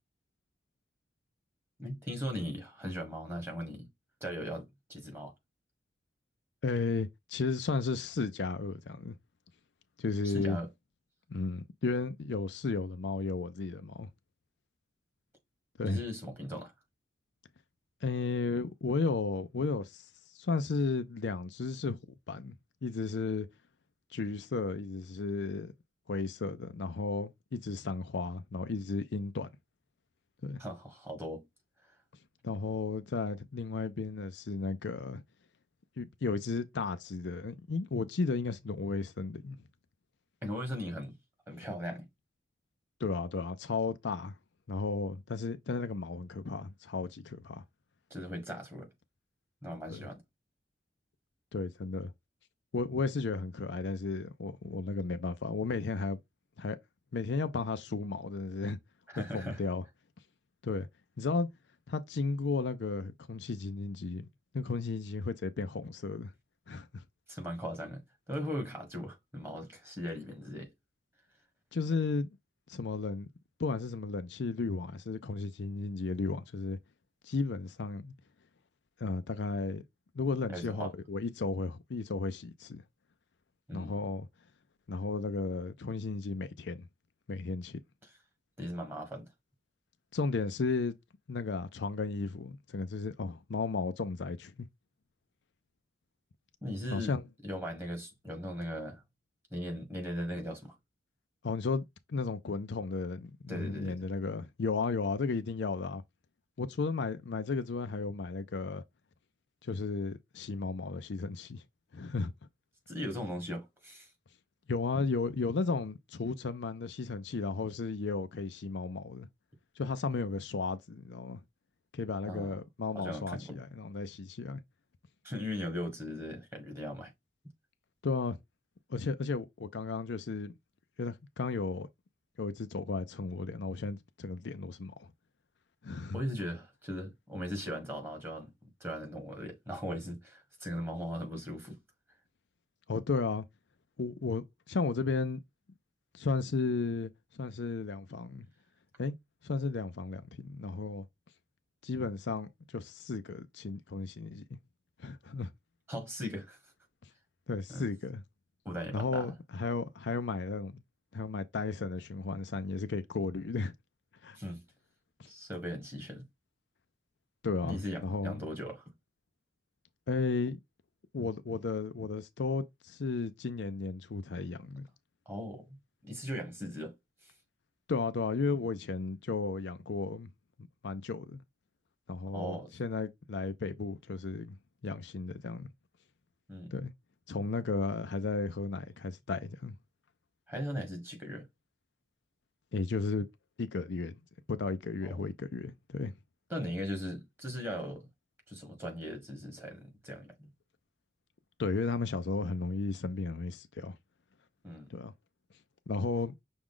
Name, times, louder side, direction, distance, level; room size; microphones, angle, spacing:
voice 1, 1.8-3.9 4.2-5.3 10.2-10.7 15.8-16.7 30.6-31.4 40.4-41.2 41.5-42.1 48.1-48.9 49.6-50.2 59.1-59.6 67.3-68.0 68.3-70.7 80.5-80.9 83.7-84.1 88.6-89.3 96.6-97.2 97.4-99.0 99.5-100.7 103.5-104.0 112.9-114.1 122.2-122.6 122.9-123.6 125.2-127.1 136.1-141.8 155.9-156.6 157.7-157.9 158.6-159.3 164.3-164.6 165.2-166.3 167.6-168.9 175.2-175.7 176.0-177.0 177.2-177.3 182.3-182.7 186.5-186.8 190.5-191.5 195.0-195.2 196.5-198.1 198.5-200.5 204.6-204.9, equal, 15° right, 1.5 m, -39 dB
voice 2, 6.6-9.1 10.0-10.6 11.3-14.1 15.8-16.0 18.0-20.1 20.4-22.0 22.3-22.5 22.8-23.5 24.1-25.7 26.1-29.5 30.4-30.6 32.4-35.2 36.0-39.6 43.0-44.3 44.7-47.6 49.9-50.0 51.5-52.1 52.7-56.2 56.6-56.8 57.1-58.8 59.2-59.8 60.6-60.9 61.2-61.5 61.9-64.3 64.5-66.3 66.7-67.0 71.7-72.3 72.7-73.3 73.6-76.8 77.2-78.1 79.0-79.8 80.1-82.8 83.7-84.3 84.9-86.9 87.3-87.8 90.1-90.9 91.3-94.5 96.9-97.2 101.4-101.8 102.1-106.0 106.6-108.8 109.6-111.6 111.9-112.3 114.7-119.3 119.8-121.4 121.9-124.6 128.0-128.4 128.9-130.5 131.0-131.9 132.4-135.1 135.8-136.2 142.9-143.4 144.0-145.4 146.1-148.5 149.0-149.2 149.4-151.1 151.8-154.6 155.0-155.5 157.5-158.2 158.9-160.8 161.1-163.7 164.2-164.4 167.4-168.4 170.1-170.6 171.1-174.9 177.9-180.3 180.8-181.4 182.1-184.6 184.8-185.7 186.7-186.9 187.3-189.8 192.7-193.3 193.6-194.1 194.5-196.1 201.6-204.0 204.9-205.1 205.9-206.3, left 4 dB, 65° left, 0.5 m, -34 dB
6.1 x 2.3 x 3.7 m
head